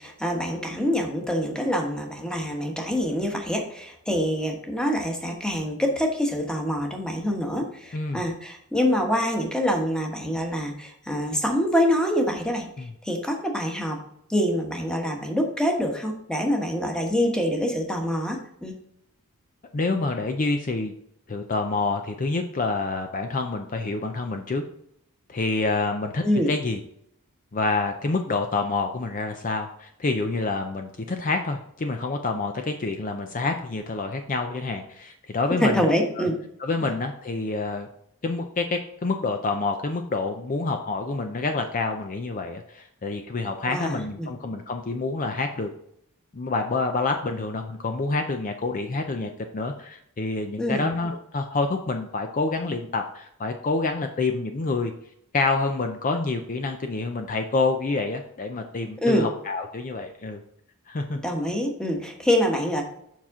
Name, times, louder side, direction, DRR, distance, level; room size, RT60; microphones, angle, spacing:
voice 1, 0.0-14.0 14.3-18.7 26.2-26.5 35.6-36.4 43.6-44.3 50.6-50.9 59.0-59.3 61.2-62.8, equal, 5° left, 2 dB, 1.2 m, -25 dB
voice 2, 19.7-20.9 21.3-24.6 25.3-26.8 27.5-35.8 36.2-36.3 36.6-37.9 38.2-45.7 46.3-54.9 55.3-60.4 60.9-61.2, left 3 dB, 35° left, 5 dB, 0.5 m, -27 dB
7.4 x 5.8 x 3.6 m, 0.72 s
head